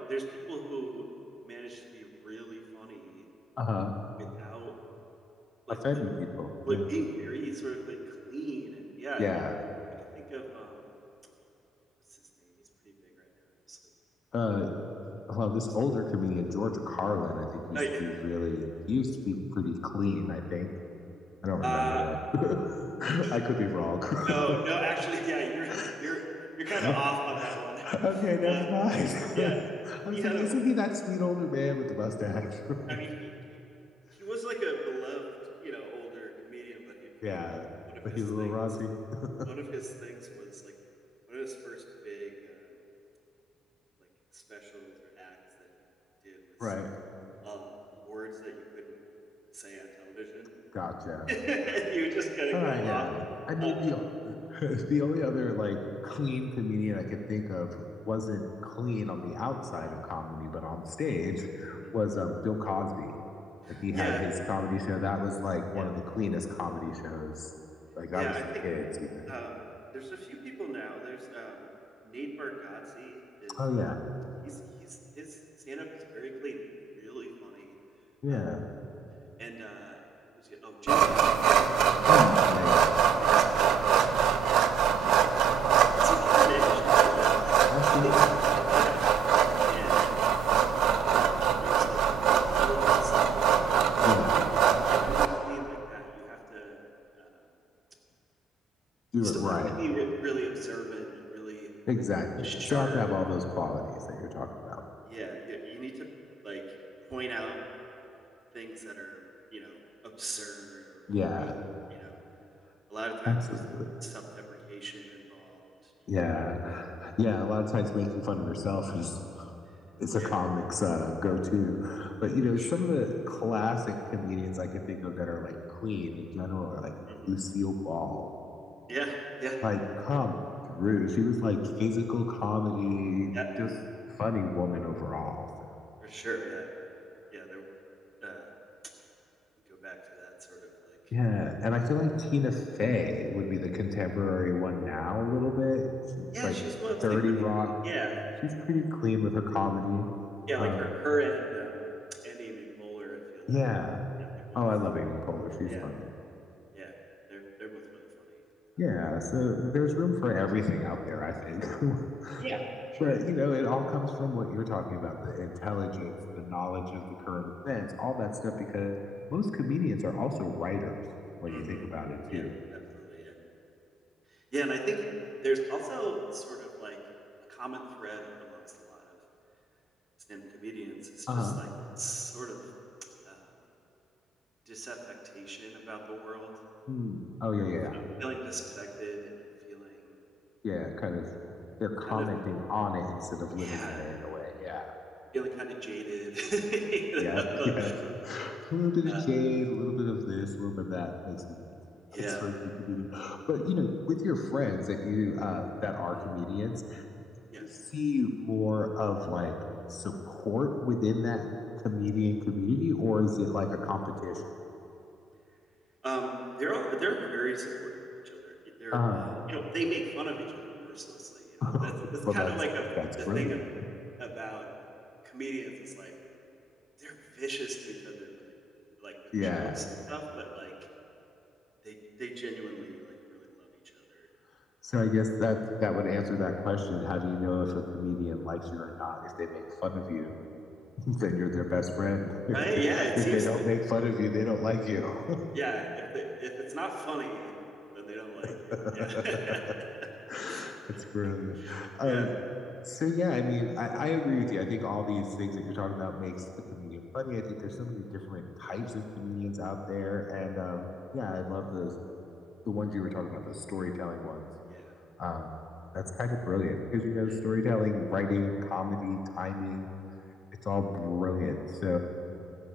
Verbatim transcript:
There's people who manage to be really funny Uh-huh. without, like, Offending people, like, yeah. being very sort of, like, clean and yeah, like Yeah. I can think of, um, what's his name? He's pretty big right now, he's like Uh, well, this older comedian, George Carlin, I think Oh, used to be yeah. really he used to be pretty clean, I think. I don't remember Uh that. I could be wrong. No, no, actually, yeah, you're you're you're kinda off on that one. Okay, never Uh, yeah, mind. I was he like, had a "Isn't he that sweet older man with the mustache?" I mean, he he was like a beloved, you know, older comedian, but he Yeah, one of but his he's a little things raunchy. one of his things was, like, one of his first big, uh, like, specials or acts that he did was, Right. um, words that you couldn't say on television. Gotcha. And he would just kinda go Alright, off. yeah. I mean, Uh the o the only other, like, clean comedian I could think of wasn't clean on the outside of comedy, but on stage was, um, Bill Cosby. Like, he had Yeah. his comedy show, that was, like, one of Yeah. the cleanest comedy shows. Like, that Yeah, was I for think, kids even. um, there's a few people now, there's, um, Nate Bargatze is, Oh, um, yeah. he's he's his stand-up is very clean, really funny. Um, Yeah. and, uh, who's the oh, Jimmy Fallon. Oh, nice. It's a hard industry to live in. Absolutely. Yeah. And there's, like, elements of Yeah. really clean like that, you have to, uh Do it still have to right. be re really observant and really Exactly. You still have to have all sharp. those qualities that you're talking about. Yeah, yeah, you need to, like, point out things that are, you know, absurd or really, Yeah. you know a lot of times there's Absolutely. self-deprecation involved. Yeah. Yeah, a lot of times making fun of yourself is is a Yeah. comic's, uh, go-to. But, you know, For some of sure. the classic comedians I can think of that are, like, clean in general are, like, Mhm. Lucille Ball. Yeah, yeah. Like, come through. She was, like, physical comedy, Yeah. just funny woman overall. For sure, yeah. Yeah, there uh, go back to that sort of, like Yeah, and I feel like Tina Fey would be the contemporary one now a little bit. She's, Yeah, like, she's one of the thirty pretty Rock. yeah. She's pretty clean with her comedy. Yeah, like, her Um her and, um, and Amy Poehler, I feel like, Yeah. yeah, they're Oh, I both love Amy Poehler, she's yeah. funny. Yeah, they're they're both really funny. Yeah, so there's room for everything out there, I think. Yeah, sure. But, you know, it all comes from what you're talking about, the intelligence, the knowledge of the current events, all that stuff, because most comedians are also writers when you think Mhm. about it Yeah, too. absolutely, yeah. Yeah, and I think there's also sort of, like, a common thread amongst a lot of stand-up comedians. It's just, like, Uh-huh. sort of, uh, disaffectation about the world. Hmm. Oh, yeah, yeah. Fe feeling disconnected and feeling Yeah, kind of they're kind of commenting on it instead of living in Yeah. it in a way, yeah. Feeling kinda jaded, you Yeah, know? yeah. A little bit of Uh shade, a little bit of this, a little bit of that makes it makes Yeah. for a good comedian. But, you know, with your friends that you, uh, that are comedians, do you Yeah. see more of, like, support within that comedian community, or is it like a competition? Um, they're all they're very supportive of each other. They're, uh, you Uh-huh. know, they make fun of each other mercilessly, you know? That's that's Well, kind of that's like a that's the thing brilliant. ab about comedians, it's like, they're vicious to each other, like, with jokes and Yeah. stuff, but, like, they they genuinely, like, really love each other. So I guess that that would answer that question, how do you know if a comedian likes you or not? If they make fun of you, then you're their best friend. Right? Yeah, it If they seems don't like make fun of you, they don't like you. Yeah, if they if it's not funny, then they don't like you. Yeah. That's brilliant. Um, Yeah. so yeah, I mean, I, I agree with you. I think all these things that you're talking about makes the comedian funny. I think there's so many different types of comedians out there, and um, yeah, I love those the ones you were talking about, the storytelling ones. Yeah. Um, that's kind of brilliant because you know storytelling, writing, comedy, timing, it's all brilliant. So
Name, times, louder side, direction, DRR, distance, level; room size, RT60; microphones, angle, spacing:
voice 1, 0.1-1.1 1.4-3.2 4.4-4.7 5.7-6.0 6.6-9.4 10.1-10.8 13.0-13.3 13.7-13.8 17.7-18.0 21.6-22.0 23.2-23.4 24.3-25.7 26.0-26.2 26.6-27.9 28.4-28.7 29.3-29.6 30.1-30.6 32.9-33.6 34.2-35.3 35.6-37.5 37.8-38.5 39.5-40.7 41.3-42.7 44.3-45.7 46.2-46.7 47.4-48.9 49.5-50.5 51.3-53.1 53.6-53.8 61.8-61.9 63.6-64.2 65.8-65.9 68.1-68.6 69.3-69.6 69.9-71.6 72.0-73.9 74.4-75.4 75.7-76.6 77.0-77.7 78.3-78.5 79.4-80.0 80.4-81.2 83.2-84.7 85.2-85.5 86.0-87.5 87.9-88.1 88.6-89.0 89.5-90.2 91.6-93.8 94.9-96.9 97.2-97.3 99.2-101.7 102.4-103.0 105.1-106.1 106.4-106.6 107.1-107.6 108.5-109.2 109.5-109.8 110.0-111.5 111.9-112.1 112.9-113.4 114.0-115.9 120.2-120.3 122.2-122.7 127.1-127.3 128.9-129.6 133.3-133.5 136.0-136.7 137.3-137.6 138.2-138.5 139.7-141.0 146.3-147.4 147.8-148.2 150.5-151.9 152.2-153.7 154.2-154.6 155.7-155.9 156.7-156.9 157.3-158.1 162.4-162.6 162.9-163.2 171.5-171.9 172.3-172.5 172.7-173.3 174.5-175.1 175.4-177.0 177.5-179.2 180.3-181.7 182.0-182.6 183.3-183.5 184.7-186.5 187.5-187.7 188.2-189.3 189.7-190.1 192.1-192.3 193.6-194.0 195.3-197.9 199.1-199.2 202.1-202.4 206.1-206.3 207.5-207.7 216.0-216.3 216.6-221.9 222.3-222.8 223.2-223.6 224.2-224.7 225.2-226.1 227.0-228.5 229.0-229.1 229.4-230.7 231.8-233.7 233.9-234.3 242.5-243.6 245.5-247.5 247.9-249.6 250.5-251.1 251.6-252.3 260.3-260.4 264.7-264.9 267.3-267.4, right 2 dB, 25° right, 0 dB, 2.2 m, -37 dB
voice 2, 3.6-3.9 5.8-6.8 9.2-9.5 14.3-14.7 15.3-20.7 21.4-24.6 25.7-26.2 26.7-26.9 27.4-27.6 27.8-29.5 29.9-32.6 37.2-37.7 38.0-39.5 46.6-46.9 50.7-51.3 52.5-55.8 56.0-63.1 63.7-67.5 68.0-68.3 68.6-69.3 73.6-74.0 78.2-78.6 82.1-82.9 87.7-88.1 94.0-94.5 99.1-99.7 101.9-104.8 111.1-111.6 113.3-113.9 116.1-119.5 120.0-126.9 127.3-128.3 129.6-130.4 130.6-133.3 133.6-133.7 134.2-135.5 141.1-145.9 146.2-146.6 147.0-147.7 148.7-150.1 150.6-150.8 153.5-154.0 154.5-156.0 158.8-162.4 163.0-169.0 169.3-170.9 171.4-172.5 181.3-181.6 186.9-188.0 190.6-191.3 191.8-194.9 197.2-197.4 197.8-197.9 198.2-201.7 202.3-202.5 202.8-207.1 207.6-209.5 209.9-211.5 211.8-214.4 218.9-219.2 221.6-221.9 222.3-222.5 223.0-223.5 229.3-229.8 234.8-240.3 241.0-242.6 242.9-245.4 248.4-249.2 250.3-250.7 251.1-252.3 252.9-256.4 256.7-262.0 262.7-264.5 265.2-265.5 265.9-269.9 270.6-271.6 271.8-272.0, left 4 dB, 55° left, 5 dB, 1.0 m, -31 dB
sound 1, 80.9-95.3, right 8 dB, 80° right, 0.6 m, -23 dB
15.0 x 6.9 x 8.9 m, 2.9 s
cardioid pair, 90°, 0 cm